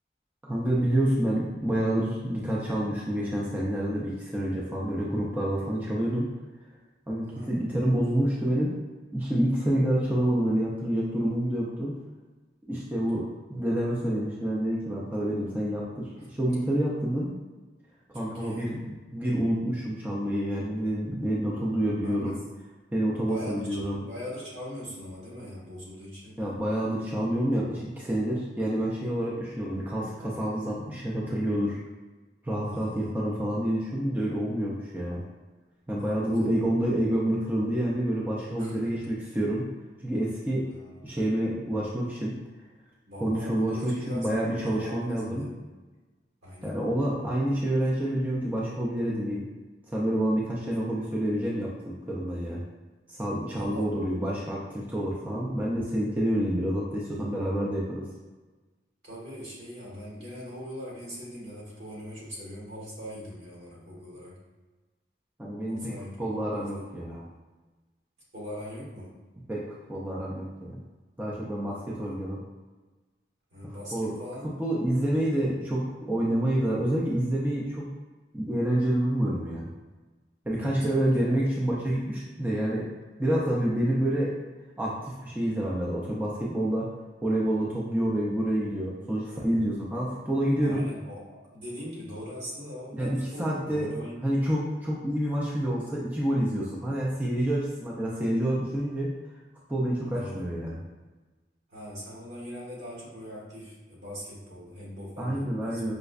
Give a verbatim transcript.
Kanka biliyorsun ben bayağıdır gitar çalmıştım. Geçen senelerde bir iki sene önce falan böyle gruplarda falan çalıyordum. Kanka gitar, gitarım bozulmuştu benim. Şimdi iki sene kadar çalamadım. Hani yaptıracak durumum da yoktu. İşte bu dedeme söylemiştim. Ben dedi ki ben para vereyim sen yaptır. İşte o gitarı yaptırdım. Kanka Çok ama iyi. bir, bir unutmuşum çalmayı yani. Ne, ne nota duyabiliyorum. Kanka Ne nota bayağıdır, basabiliyorum. bayağıdır çalmıyorsun ama değil mi ya bozulduğu için? Ya bayağıdır çalmıyorum yaklaşık iki senedir. Yani ben şey olarak düşünüyordum. Bir kas, kas hafıza altmış yer hatırlıyordur. Rahat rahat yaparım falan diye düşündüm de öyle olmuyormuş ya. Yani bayağı bu Kanka egomda egomda kırıldı yani böyle başka hobilere geçmek istiyorum. Çünkü eski ya, şeyime ulaşmak için, ba- kondisyona ulaşmak bandaj için bayağı bir kıyasla daha çalışmam lazım. hızlı. Yani Aynen. ona aynı şeyi öğrencilerime diyorum ki başka hobilere deneyim. Sen böyle bana birkaç tane hobi söyleyebileceğin yaptıklarından ya. Sal, çalma Kanka olur, başka aktivite olur falan. Ben de seninkini öğreneyim biraz. Hatta istiyorsan beraber de yaparız. tabii şey ya, ben genelde hobi olarak en sevdiğim zaten futbol oynamayı çok seviyorum. Halı sahaya gidiyorum genel olarak hobi olarak. Yani benim Halı pek sahaya gidiyorum futbolla aram bazen. yok ya. Futbol aran yok mu? Pek futbolla aram yok ya. Daha çok ben basket oynuyorum. Ha, basket Futbol, falan. futbolu izlemeyi de çok oynamayı da özellikle izlemeyi çok eğlenceli bulmuyorum ya. Ya birkaç kere böyle denemek için maça gitmiştim de yani biraz tabii benim böyle aktif bir şey izlemem lazım. Atıyorum basketbolda, voleybolda top bir oraya bir buraya gidiyor. Sonuçta sayı izliyorsun falan. Futbola gidiyorum. Aynen, o dediğin gibi doğru aslında, ama Yani ben iki futbol saatte oynamayı hani çok çok iyi bir maç bile olsa iki gol izliyorsun falan. Yani seyirci açısından biraz seyirci olarak düşününce futbol beni çok doğru. açmıyor ya. Ha, sen o zaman genelde daha çok böyle aktif e, basketbol, handbol falan Aynen aynen. izliyorsun.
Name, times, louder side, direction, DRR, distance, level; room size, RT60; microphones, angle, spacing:
voice 1, 0.5-6.3 7.1-8.8 9.1-12.0 12.7-17.4 18.1-22.4 22.9-24.1 26.4-31.8 32.4-35.2 35.9-39.7 40.0-40.7 41.0-42.4 43.2-45.5 46.6-49.5 49.9-52.6 53.1-58.1 65.4-67.2 69.5-70.8 71.2-72.4 73.6-74.1 74.6-77.9 78.3-79.7 80.5-82.9 83.2-84.4 84.8-86.9 87.2-90.8 92.9-93.9 94.2-99.1 99.7-100.8 105.2-105.9, right 1 dB, 10° right, -5 dB, 0.4 m, -28 dB
voice 2, 7.2-7.5 13.0-13.2 16.2-16.5 18.1-18.7 22.0-22.3 23.2-26.4 32.6-33.1 36.0-36.6 38.6-39.0 40.7-41.1 43.0-44.3 44.6-45.6 46.4-46.8 50.7-50.8 53.5-53.9 59.0-64.4 65.7-66.9 68.3-69.1 71.7-72.2 73.5-74.5 80.5-81.5 89.3-89.7 90.6-94.2 100.1-100.4 101.7-105.9, equal, 80° right, -5 dB, 1.5 m, -41 dB
5.0 x 2.2 x 2.4 m, 1.3 s
head